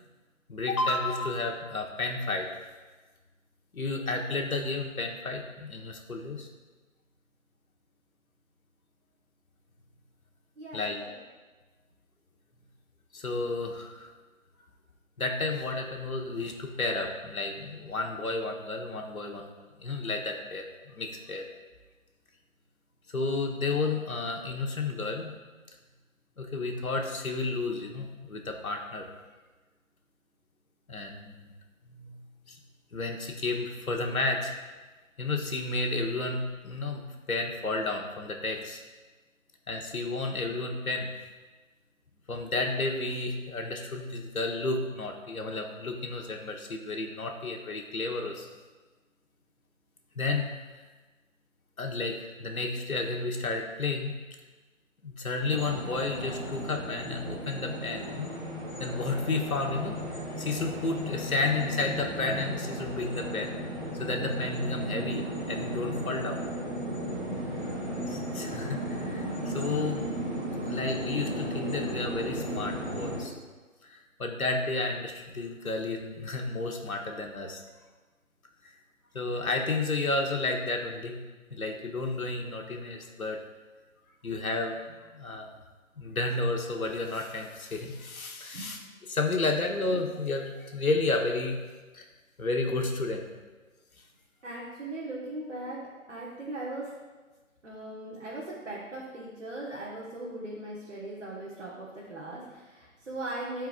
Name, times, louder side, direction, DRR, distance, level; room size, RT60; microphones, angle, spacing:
voice 1, 0.5-2.6 3.7-6.5 10.7-11.0 13.1-14.1 15.2-19.5 19.8-21.5 23.1-25.3 26.4-29.1 30.9-31.5 31.8-32.2 32.5-32.6 32.9-34.5 35.2-38.8 39.7-41.1 42.3-48.5 50.1-50.6 51.8-54.1 55.0-58.3 58.8-63.6 63.9-66.4 68.1-70.2 70.7-73.3 73.9-77.6 78.6-78.7 79.1-81.2 81.5-83.4 84.2-85.6 86.0-88.8 89.1-91.6 91.9-92.1 92.4-93.3, left 3 dB, 85° left, 2 dB, 1.3 m, -32 dB
voice 2, 10.6-11.2 88.5-88.7 94.4-96.9 97.6-103.7, right 2 dB, 55° right, -6 dB, 1.5 m, -39 dB
sound 1, 55.5-73.2, equal, 30° right, 2.0 m, -35 dB
11.5 x 4.7 x 2.5 m, 1.3 s
figure-of-eight pair, 175°, 41 cm